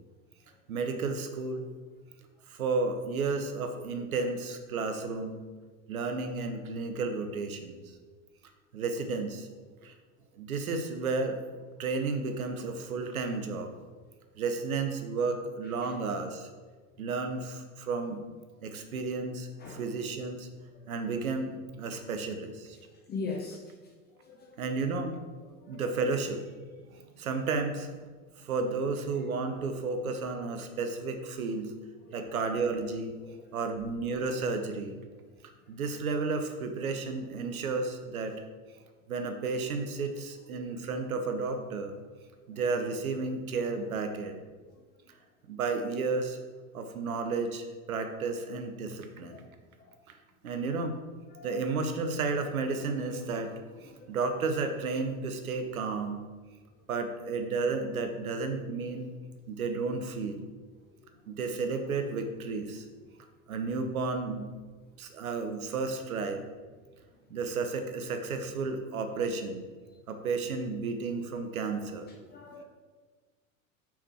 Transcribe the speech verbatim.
Medical school, for years of intense classroom learning and clinical rotations. Residence, this is where training becomes a full time job. Residents work long hours, learn f- from experienced physicians, and become a specialist. Yes. And you know, the fellowship. Sometimes, for those who want to focus on a specific fields like cardiology or neurosurgery, this level of preparation ensures that when a patient sits in front of a doctor, they are receiving care backed by years of knowledge, practice, and discipline. And you know, the emotional side of medicine is that doctors are trained to stay calm, but it doesn't, that doesn't mean they don't feel. They celebrate victories, a newborn's uh, first try, the success- successful operation, a patient beating from cancer.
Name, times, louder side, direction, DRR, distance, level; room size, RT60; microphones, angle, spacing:
voice 1, 0.7-1.6 2.5-5.4 5.9-7.9 8.7-9.5 9.8-9.9 10.3-11.4 11.8-13.7 14.4-16.5 17.0-18.2 18.6-20.5 20.9-22.8 24.6-25.2 25.7-26.4 26.9-27.9 28.4-31.7 32.1-33.1 33.5-35.0 35.7-38.4 39.1-41.9 42.5-44.4 45.5-46.4 46.7-49.4 50.4-51.0 51.4-53.5 53.8-56.3 56.9-59.1 59.5-60.4 61.3-62.8 63.5-64.5 65.0-66.4 67.3-69.6 70.1-72.1, right 4 dB, 80° right, 6 dB, 0.9 m, -32 dB
voice 2, 23.1-23.6 25.7-25.8 32.1-32.4 33.2-33.3 49.3-49.4 51.4-51.5 72.3-72.6, left 4 dB, 25° left, 1 dB, 0.6 m, -38 dB
5.9 x 4.5 x 4.3 m, 1.4 s
hypercardioid pair, 90°, 42 cm